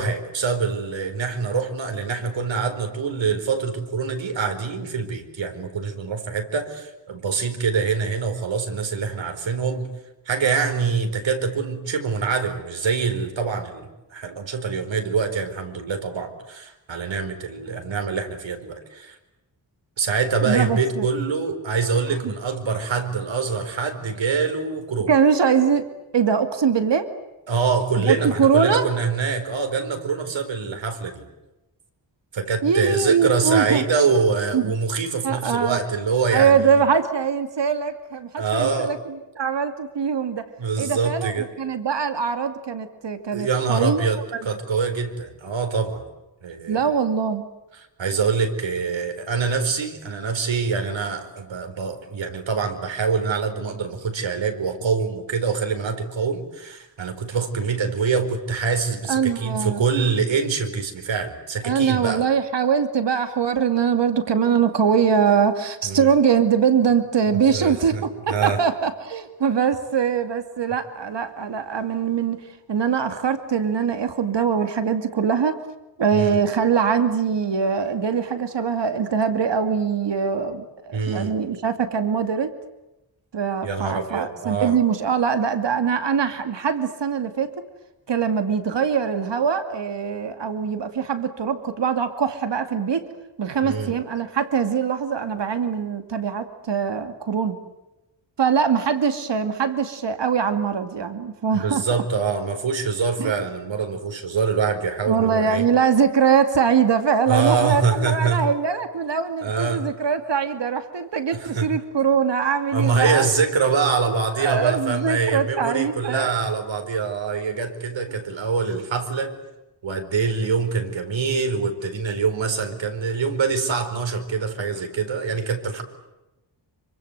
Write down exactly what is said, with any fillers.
حاجه بسبب ال- ان احنا رحنا، لان احنا كنا قعدنا طول فتره الكورونا دي قاعدين في البيت، يعني ما كناش بنروح في حته، بسيط كده هنا هنا وخلاص. الناس اللي احنا عارفينهم حاجه يعني تكاد تكون شبه منعدمه، مش زي ال- طبعا ال- الانشطه اليوميه دلوقتي، يعني الحمد لله طبعا على نعمه ال- النعمه اللي احنا فيها دلوقتي. ساعتها بقى لا بس البيت كله، عايز اقول لك من اكبر حد لاصغر حد جاله كورونا. كانوش عايزين. ايه ده؟ اقسم بالله. اه كلنا، ما جالكوا احنا كورونا؟ كلنا كنا هناك، اه جالنا كورونا بسبب الحفله دي. فكانت ذكرى ياه. سعيده و- ومخيفه في نفس آه. الوقت، اللي هو ايوه، ده يعني. محدش هينسالك، محدش هينسالك اللي اه انت عملته فيهم ده. ايه ده بالظبط فعلا؟ كده. وكانت بقى الاعراض كانت يا كانت نهار قويه ابيض ولا؟ كانت قويه جدا، اه طبعا. لا آه، والله. عايز اقول لك آه، انا نفسي انا نفسي يعني انا ب ب يعني طبعا بحاول ان انا على قد ما اقدر ما اخدش علاج واقاوم وكده واخلي مناعتي تقاوم. انا كنت باخد كميه ادويه وكنت حاسس بسكاكين في انا كل انش في جسمي، فعلا سكاكين انا بقى. والله حاولت بقى حوار ان انا برضو كمان انا قويه، مم. سترونج اندبندنت بيشنت. اه بس بس لا لا لا، من من ان انا اخرت ان انا اخد دواء والحاجات دي كلها، آه، مم. خلى عندي، آه، جالي حاجه شبه التهاب رئوي، آه، مم. يعني مش عارفه كان مودريت. ف- يا ف- نهار ابيض فسبب لي اه. مش اه لا لا، ده انا انا ح- لحد السنه اللي فاتت كان لما بيتغير الهواء، آه، او يبقى في حبه تراب كنت بقعد اكح بقى في البيت بالخمس ايام. مم. انا حتى هذه اللحظه انا بعاني من تبعات آه، كورونا. فلا، محدش محدش قوي على المرض يعني ف... بالظبط اه، ما فيهوش هزار فعلا، المرض ما فيهوش هزار، الواحد بيحاول ان والله هو يعني ايه. لا، ذكريات سعيدة فعلا. اه احنا انا انا قايله لك من الاول نبتدي اه ذكريات سعيدة، رحت انت جبت سيرة كورونا، اعمل ايه ما هي بقى؟ الذكرى بقى على بعضيها آه، بقى، فاهمة؟ هي ذكرى الميموري كلها سعيدة. على بعضيها. آه، هي جت كده، كانت الأول الحفلة وقد إيه اليوم كان جميل، وابتدينا اليوم مثلا كان اليوم بادئ الساعة اتناشر كده في حاجة زي كده، يعني كانت الح-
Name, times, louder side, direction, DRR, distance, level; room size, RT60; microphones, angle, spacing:
voice 1, 0.0-9.9 10.3-19.2 20.0-25.1 27.5-31.3 32.3-36.8 38.4-38.9 40.6-41.5 43.3-46.0 46.4-46.9 48.0-62.2 65.9-66.1 67.5-68.6 76.1-76.4 80.9-81.3 83.6-84.8 93.6-93.9 101.6-105.7 107.3-108.4 109.4-109.8 111.3-111.7 112.7-119.4 119.8-125.8, right 5 dB, 90° right, 6 dB, 4.7 m, -24 dB
voice 2, 20.4-21.1 22.2-22.3 25.1-25.9 26.1-27.1 28.0-28.9 32.6-33.9 34.5-34.7 35.2-35.8 36.3-40.4 40.8-44.1 46.7-47.5 59.1-59.8 61.6-72.4 72.7-75.6 76.0-82.5 83.3-87.5 88.1-93.1 93.4-97.6 98.4-101.8 103.2-103.3 105.1-113.3 114.1-116.3, right 6 dB, 70° right, 9 dB, 2.4 m, -22 dB
27.0 x 25.0 x 8.1 m, 0.98 s
wide cardioid pair, 150°, 44 cm